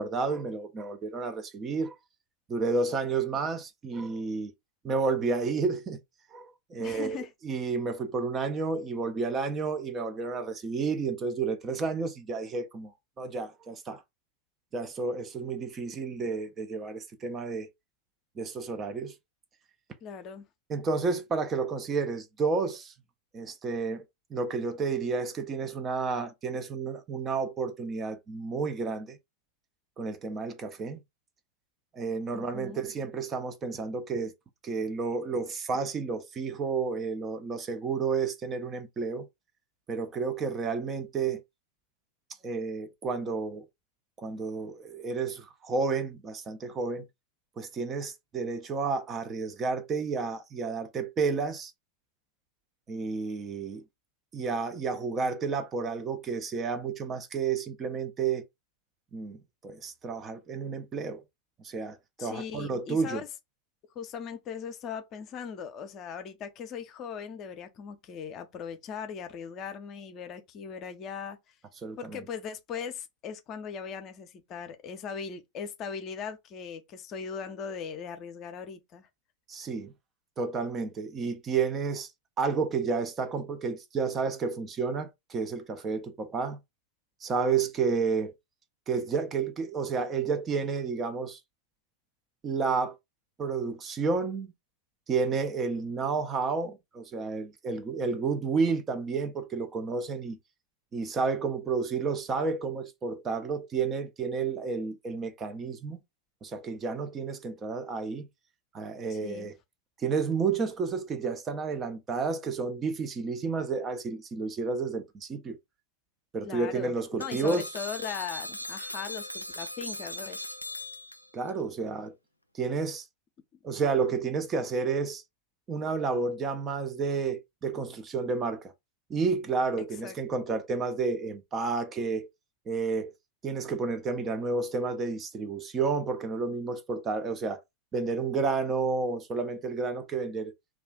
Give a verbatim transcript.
guardado y me, lo, me volvieron a recibir. Duré dos años más y me volví a ir. eh, y me fui por un año y volví al año y me volvieron a recibir. Y entonces duré tres años y ya dije como, no, ya, ya está. Ya esto, esto es muy difícil de, de llevar este tema de, de estos horarios. Claro. Entonces, para que lo consideres. Dos, este, lo que yo te diría es que tienes una, tienes una, una oportunidad muy grande con el tema del café. Eh, normalmente uh-huh. siempre estamos pensando que, que lo, lo fácil, lo fijo, eh, lo, lo seguro es tener un empleo, pero creo que realmente eh, cuando, cuando eres joven, bastante joven, pues tienes derecho a, a arriesgarte y a, y a darte pelas y, y, a, y a jugártela por algo que sea mucho más que simplemente pues trabajar en un empleo. O sea, trabajar sí, con lo tuyo. Y sabes, justamente eso estaba pensando. O sea, ahorita que soy joven, debería como que aprovechar y arriesgarme y ver aquí, ver allá. Porque pues después es cuando ya voy a necesitar esa estabilidad que, que estoy dudando de, de arriesgar ahorita. Sí, totalmente. Y tienes algo que ya está, que ya sabes que funciona, que es el café de tu papá. Sabes que, que, ya, que, que o sea, él ya tiene, digamos, la producción, tiene el know-how, o sea, el, el, el goodwill también, porque lo conocen y, y sabe cómo producirlo, sabe cómo exportarlo, tiene, tiene el, el, el mecanismo, o sea, que ya no tienes que entrar ahí. Eh, sí. Tienes muchas cosas que ya están adelantadas, que son dificilísimas de, si, si lo hicieras desde el principio. Pero claro. Tú ya tienes los cultivos. No, y sobre todo la, ajá, los, la finca, ¿sabes? Claro, o sea, tienes, o sea, lo que tienes que hacer es una labor ya más de, de construcción de marca. Y claro, exacto. Tienes que encontrar temas de empaque, eh, tienes que ponerte a mirar nuevos temas de distribución, porque no es lo mismo exportar, o sea, vender un grano, solamente el grano, que vender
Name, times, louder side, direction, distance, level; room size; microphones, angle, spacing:
voice 1, 0.0-2.0 2.5-4.5 4.8-6.0 6.3-12.9 13.2-14.0 14.7-17.7 18.4-19.1 20.7-22.9 23.3-24.0 24.3-29.2 30.0-31.0 31.9-34.3 34.6-39.3 39.9-41.4 42.4-43.7 44.2-47.1 47.6-51.7 52.9-53.8 54.3-58.4 59.1-59.4 59.6-61.2 61.6-63.2 71.8-72.2 79.5-79.9 80.4-82.1 82.4-86.6 87.2-88.3 88.9-91.4 92.4-92.9 93.4-94.5 95.1-100.4 100.9-106.0 106.4-108.3 108.7-109.5 110.0-115.6 116.3-117.7 121.3-122.1 122.5-123.1 123.6-125.2 125.7-128.7 129.1-132.3 132.7-133.1 133.4-137.6 137.9-140.5, right 4 dB, 25° right, 0.5 m, -31 dB
voice 2, 6.8-7.3 20.0-20.4 32.3-32.8 62.2-63.3 63.9-71.4 72.0-79.1 109.1-109.5 116.4-120.4 129.8-130.2, left 7 dB, 35° left, 0.6 m, -39 dB
sound 1, 117.2-121.5, left 1 dB, 90° left, 0.3 m, -39 dB
2.4 x 2.3 x 3.6 m
figure-of-eight pair, 90°, 0 cm